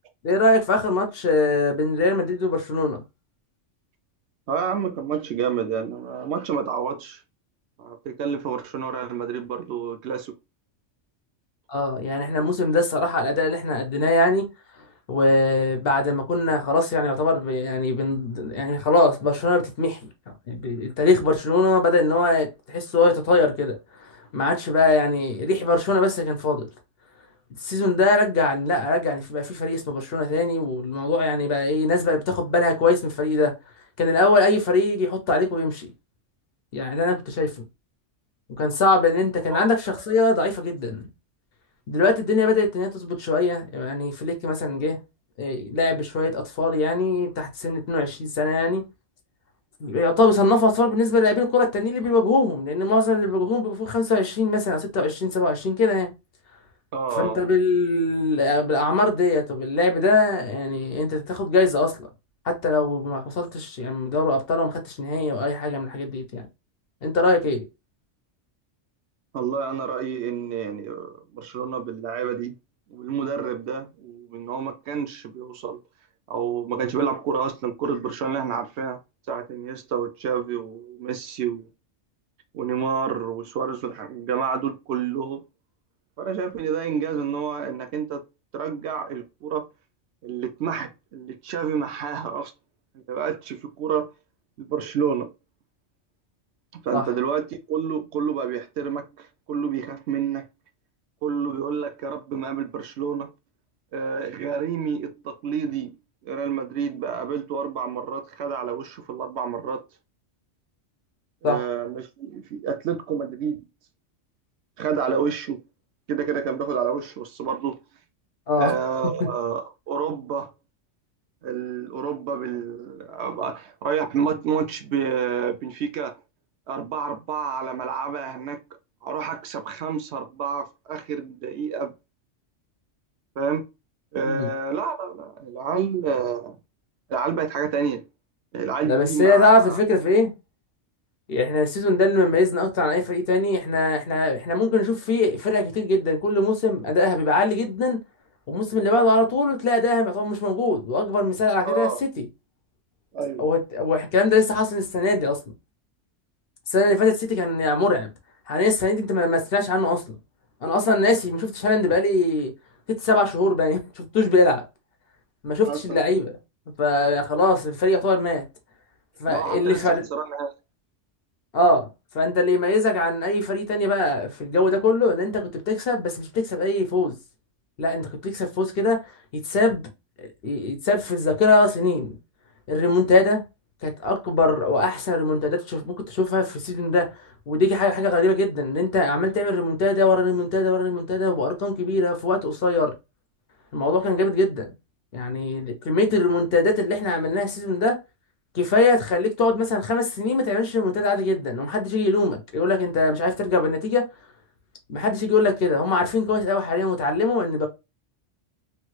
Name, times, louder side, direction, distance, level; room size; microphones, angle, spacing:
voice 1, 0.2-3.0 11.7-14.5 15.1-20.0 20.5-23.8 24.3-26.7 27.6-33.5 34.0-35.9 36.7-37.5 38.6-41.1 41.9-45.0 45.4-48.8 49.8-56.1 57.2-62.1 62.5-66.4 67.0-67.6 96.9-97.1 111.4-111.6 118.5-118.8 134.2-134.5 138.8-140.3 141.3-148.0 148.5-152.3 153.4-155.5 156.7-158.1 158.5-160.2 160.6-162.5 162.9-164.6 165.4-166.3 166.8-168.4 169.2-170.0 171.5-171.9 172.1-177.1 177.8-179.0 179.3-179.8 180.2-182.2 182.7-183.4 183.8-187.1 187.5-192.9 193.7-194.7 195.1-198.0 198.5-204.1 204.9-207.7, left 2 dB, 55° left, 0.8 m, -22 dB
voice 2, 4.5-7.2 7.8-10.3 39.5-39.7 56.9-57.4 69.3-72.5 72.9-75.8 76.3-79.0 79.3-81.7 82.5-85.4 86.2-88.2 88.5-89.6 90.2-92.5 93.1-94.1 94.6-95.3 96.7-100.4 101.2-103.3 103.9-105.9 106.2-109.8 111.4-113.6 114.8-115.6 116.1-117.8 118.6-120.5 121.4-126.1 126.7-128.6 129.0-131.9 133.4-133.6 134.1-136.6 137.1-138.0 138.5-139.8 151.6-152.0 153.1-153.5 165.7-166.0 169.3-170.5, right 7 dB, 70° right, 0.8 m, -28 dB
3.1 x 2.2 x 3.1 m
omnidirectional pair, 1.2 m